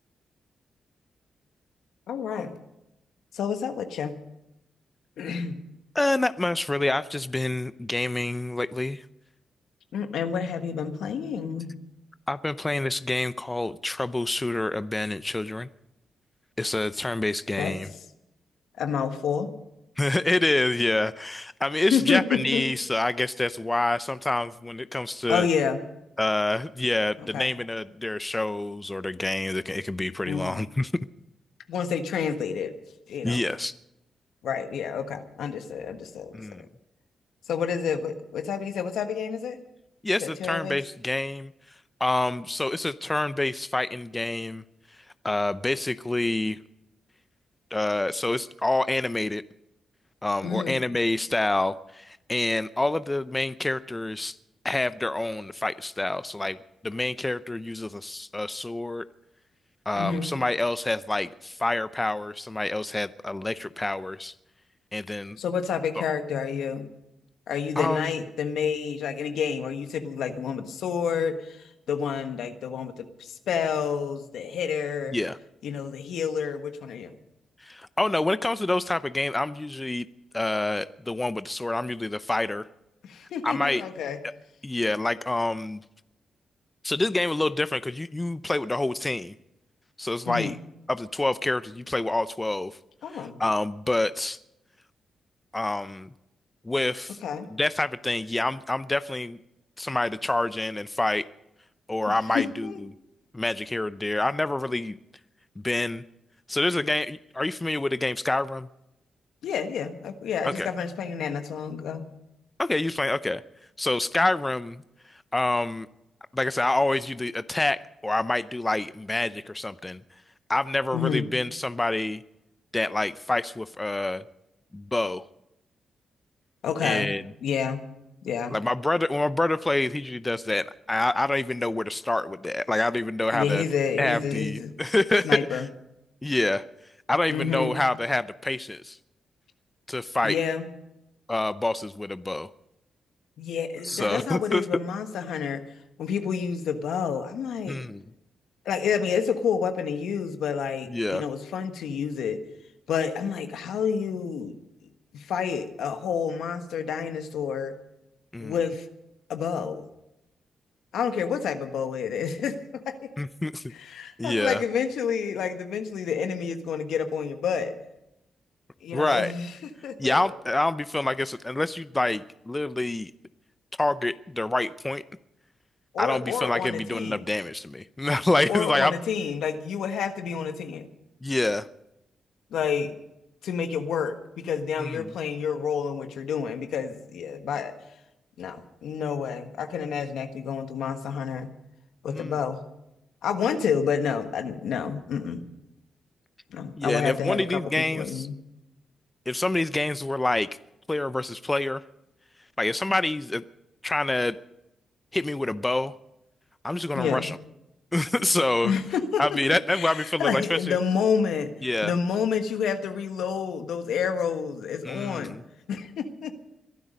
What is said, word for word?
All right. So what's up with you? Uh, not much really. I've just been gaming lately. Mm, And what have you been playing? I've been playing this game called Troubleshooter Abandoned Children. It's a turn-based game. That's a mouthful. It is, yeah. I mean, it's Japanese, so I guess that's why sometimes when it comes Oh to yeah. uh yeah, the Okay. name of the, their shows or their games, it can, it can be pretty Mm. long. Once they translate it, you know. Yes. Right. Yeah. Okay. Understood. Understood. Understood. Mm. So what is it? What, what type of you said? What type of game is it? You Yes, said it's a turn based. turn-based game. Um, so it's a turn-based fighting game. Uh, basically, uh, so it's all animated. um, or Mm-hmm. anime style, and all of the main characters have their own fight style. So like the main character uses a, s- a sword. Um, Mm-hmm. somebody else has like fire powers. Somebody else has electric powers, and then So what type of oh, character are you? Are you the um, knight, the mage, like in a game? Are you typically like the one with the sword, the one like the one with the spells, the hitter, yeah. you know, the healer? Which one are you? Oh no, when it comes to those type of games, I'm usually uh the one with the sword. I'm usually the fighter. I might, Okay. yeah, like um. So this game is a little different because you you play with the whole team. So it's like Mm-hmm. up to twelve characters. You play with all twelve. Oh, Um, but um, with okay. that type of thing, yeah, I'm I'm definitely somebody to charge in and fight, or I might do magic here or there. I've never really been. So there's a game. Are you familiar with the game Skyrim? Yeah, yeah, Uh, yeah. I just got Okay. finished playing that not too long ago. Okay, you playing. Okay. So Skyrim, um, like I said, I always do the attack, or I might do like magic or something. I've never really been Mm-hmm. somebody that like fights with uh bow. Okay. And Yeah, like yeah, my brother, when my brother plays, he usually does that. I, I don't even know where to start with that. Like I don't even know how yeah. to He's a he's have a he's the a sniper. yeah. I don't even know how to Mm-hmm. have the patience to fight Yeah. uh bosses with a bow. Yeah, that, So that's not what it is with Monster Hunter. When people use the bow, I'm like, mm, like I mean, it's a cool weapon to use, but like, you yeah. know, it's fun to use it. But I'm like, how do you fight a whole monster dinosaur Mm. with a bow? I don't care what type of bow it is. like, like Yeah. eventually, like eventually the enemy is going to get up on your butt, you know? Right. Yeah, I don't, I don't be feeling like it's unless you like literally target the right point. I or don't be feeling or like on it'd a be doing enough team. damage to me. Like it's Or like on I'm a team. Like you would have to be on a team. yeah. Like to make it work because now you're Mm. playing your role in what you're doing. Because yeah, but no, no way. I can imagine actually going through Monster Hunter with a Mm. bow. I want to, but no, I, no, mm-mm, no. I Yeah, would and have if to one have a of these couple people with games, me. if some of these games were like player versus player, like if somebody's uh, trying to hit me with a bow, I'm just gonna rush Yeah. them. So I mean that, that's what I be feeling like, Like the especially moment, the yeah. moment you have to reload, those arrows is on. Mm.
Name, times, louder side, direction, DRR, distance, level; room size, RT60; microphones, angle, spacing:
voice 1, 2.1-2.6 3.3-4.1 5.2-5.6 9.9-11.8 17.6-17.7 18.8-19.5 21.9-22.6 25.3-25.8 27.3-27.5 30.2-30.6 31.7-32.7 33.1-33.4 34.4-36.7 37.5-39.6 40.2-40.8 50.4-50.8 59.9-60.3 65.4-66.9 67.5-75.2 75.6-77.2 83.0-84.2 90.3-90.5 93.0-93.4 97.2-97.5 102.1-102.8 109.4-112.1 120.9-121.3 126.6-127.1 127.4-127.9 128.2-128.5 133.3-134.7 135.2-135.7 137.3-137.7 140.2-140.7 143.4-145.6 146.0-147.8 148.6-152.4 152.9-154.5 155.1-157.7 158.4-158.9 159.3-159.8 160.9-162.6 162.8-163.1 163.7-167.7 168.8-169.5 169.8-170.2 175.9-177.2 178.5-180.9 182.5-182.9 183.4-187.7 188.4-191.5 192.0-192.6 193.2-195.4 196.5-198.3 206.9-207.3 208.6-209.2 209.7-211.5 211.8-215.4 215.7-216.4, left 7 dB, 75° left, 8 dB, 1.4 m, -29 dB
voice 2, 6.0-9.0 12.3-15.7 16.6-17.9 20.0-25.5 26.2-30.9 33.2-33.7 36.3-36.6 40.0-41.5 42.0-44.6 45.2-46.6 47.7-49.4 50.2-54.4 54.6-56.6 56.8-59.1 59.9-64.3 64.9-65.4 66.0-66.1 67.8-68.1 75.1-75.4 77.6-80.1 80.3-82.7 83.4-83.8 84.6-85.8 86.8-89.3 90.0-90.6 90.9-92.7 93.1-94.4 95.5-96.1 96.6-97.2 97.6-99.4 99.8-101.3 101.9-102.7 103.3-105.0 105.6-106.0 106.5-108.7 110.4-110.7 112.6-113.4 113.8-114.8 115.1-115.9 116.3-120.0 120.5-122.2 122.7-124.2 124.7-125.2 126.8-127.2 128.5-133.6 134.0-135.7 136.2-136.6 137.1-139.0 139.9-140.4 141.3-142.5 143.8-144.6 147.7-148.0 150.9-151.2 158.3-158.6 163.2-163.7 164.2-164.6 168.9-169.3 170.0-173.1 173.8-175.0 176.0-178.9 181.2-181.7 184.8-185.1 192.1-192.3 196.8-198.3 199.3-200.5 200.9-201.8 202.6-203.4 203.8-204.4 205.1-205.9 206.6-207.4 207.9-208.7 209.2-210.8 211.6-211.9 214.8-215.4, left 2 dB, 20° left, 14 dB, 0.6 m, -27 dB
22.5 x 12.0 x 5.2 m, 0.88 s
supercardioid pair, 45°, 0 cm